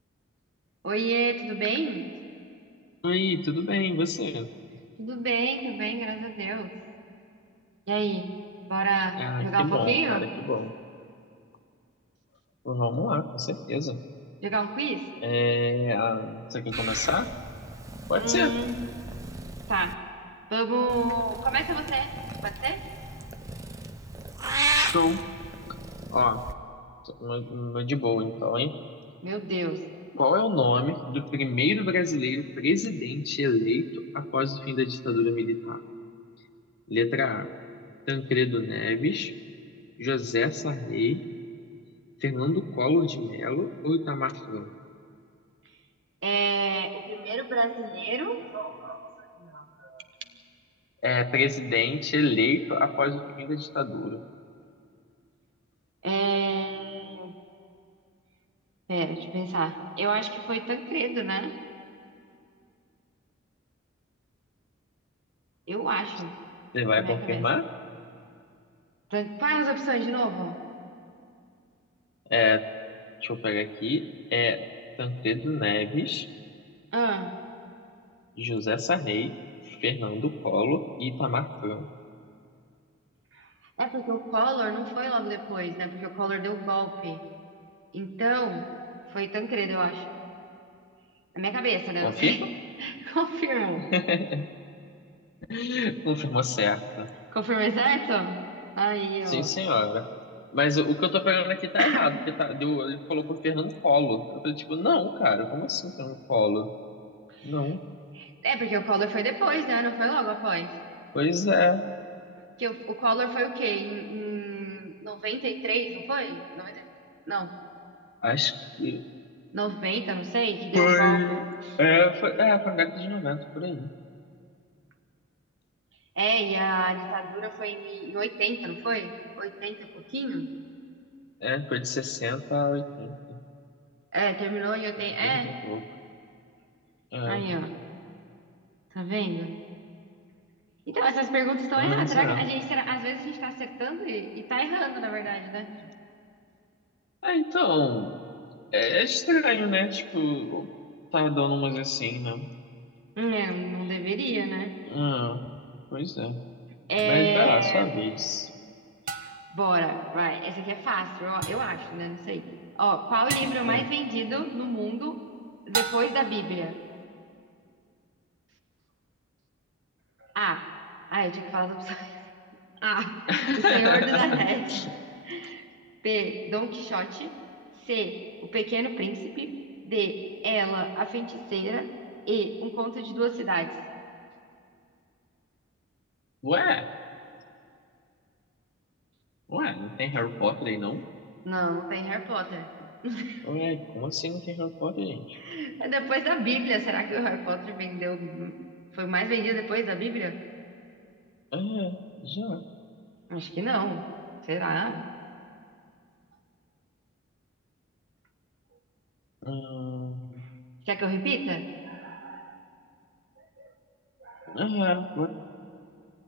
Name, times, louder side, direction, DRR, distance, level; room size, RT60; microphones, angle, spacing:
voice 1, 0.8-2.0 5.0-6.7 7.9-8.3 8.7-10.2 14.4-15.0 18.2-18.8 19.7-20.0 20.5-22.1 22.4-22.8 29.2-29.8 46.2-49.1 49.4-50.0 56.0-57.3 58.9-61.5 65.7-66.3 67.0-67.4 69.1-70.6 76.9-77.3 83.8-87.2 87.9-88.6 89.1-90.1 91.3-92.4 92.8-93.8 97.3-98.5 98.8-99.5 101.8-102.1 107.4-107.7 108.1-110.7 112.6-116.8 117.3-117.5 119.5-121.4 126.2-129.1 129.4-130.5 134.1-135.6 137.2-137.8 138.9-139.5 140.9-145.7 153.2-154.8 156.9-157.8 159.1-159.2 159.5-162.5 162.8-165.2 165.7-166.7 170.3-170.7 171.1-172.2 172.8-174.7 175.2-175.6 176.0-177.3 177.9-179.6 179.8-181.9 182.3-183.8 191.4-192.7 193.0-193.5 195.3-198.5 198.9-200.4 203.3-204.0 204.5-205.0 210.9-212.6 213.6-213.7 214.2-214.6, right 3 dB, 70° right, 7 dB, 1.4 m, -28 dB
voice 2, 3.0-4.5 9.2-10.7 12.6-14.0 15.2-17.3 18.1-18.5 24.7-25.2 26.1-26.4 27.0-28.7 30.1-35.8 36.9-37.5 38.1-39.3 40.0-41.2 42.2-44.7 51.0-54.2 66.7-67.6 72.3-72.7 73.2-74.1 74.3-74.6 75.0-76.3 78.4-79.3 79.7-81.9 92.0-92.4 93.9-94.5 95.5-97.1 99.3-100.1 100.5-106.7 107.4-107.8 111.1-111.8 118.2-119.0 120.7-121.4 121.8-123.9 131.4-133.4 135.2-135.8 137.1-137.4 141.8-142.4 147.2-148.1 148.7-150.7 151.1-152.5 154.9-155.5 155.9-156.4 157.0-158.5 163.6-163.8 173.3-174.4 174.7-174.9 186.4-186.9 189.5-191.0 193.4-195.4 201.5-202.6 209.4-210.4 214.5-215.3, left 3 dB, 55° left, 11 dB, 0.8 m, -26 dB
Purr / Meow, 16.7-19.9 20.9-26.5, right 3 dB, 15° right, 0.5 m, -34 dB
sound 1, 157.0-157.1 159.1-159.6 161.4-161.8 163.3-163.7 165.7-166.4, right 5 dB, 45° right, 1.1 m, -33 dB
24.5 x 17.5 x 9.7 m, 2.4 s
head